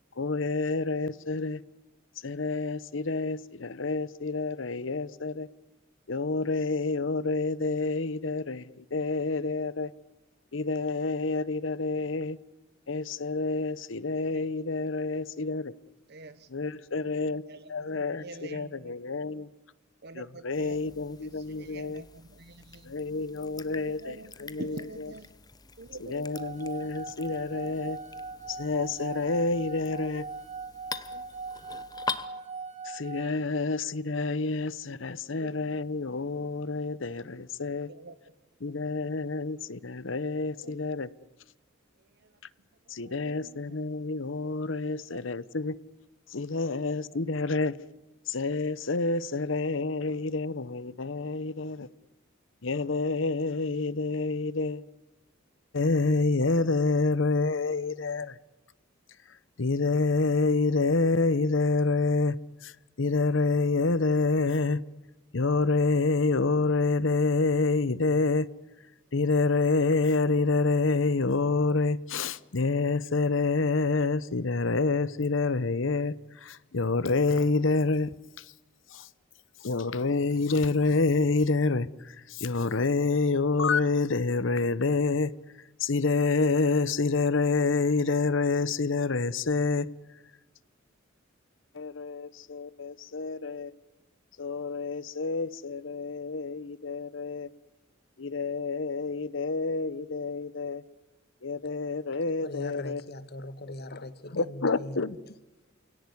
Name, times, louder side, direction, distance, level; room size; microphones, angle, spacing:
voice 1, 0.2-1.6 2.2-5.5 6.1-9.9 10.5-12.4 12.9-15.7 16.5-17.4 17.7-19.5 20.1-22.0 22.8-25.1 26.0-28.0 28.5-30.2 32.8-37.9 38.6-41.1 42.9-45.8 46.3-47.7 48.3-51.9 52.6-54.8 55.7-58.4 59.6-62.4 62.6-62.7 63.0-64.8 65.3-68.5 69.1-78.1 78.4-78.5 78.9-79.1 79.6-85.3 85.8-89.9 91.7-93.7 94.4-97.5 98.2-100.8 101.4-103.0 104.3-105.2, left 3 dB, 70° left, 0.9 m, -28 dB
voice 2, 16.1-16.5 17.5-18.9 20.0-20.8 21.2-23.0 23.8-25.3 25.8-26.2 31.1-31.2 33.4-33.5 35.4-35.5 37.9-38.1 38.8-39.2 40.5-40.8 42.2-42.3 43.0-43.6 45.1-45.2 47.1-47.2, right 2 dB, 55° right, 1.0 m, -46 dB
sound 1, 20.5-32.3, left 4 dB, 20° left, 1.0 m, -44 dB
sound 2, 26.3-33.4, right 3 dB, 35° right, 2.1 m, -40 dB
voice 3, 102.4-105.0, left 1 dB, 55° left, 1.6 m, -40 dB
28.0 x 17.5 x 9.7 m
head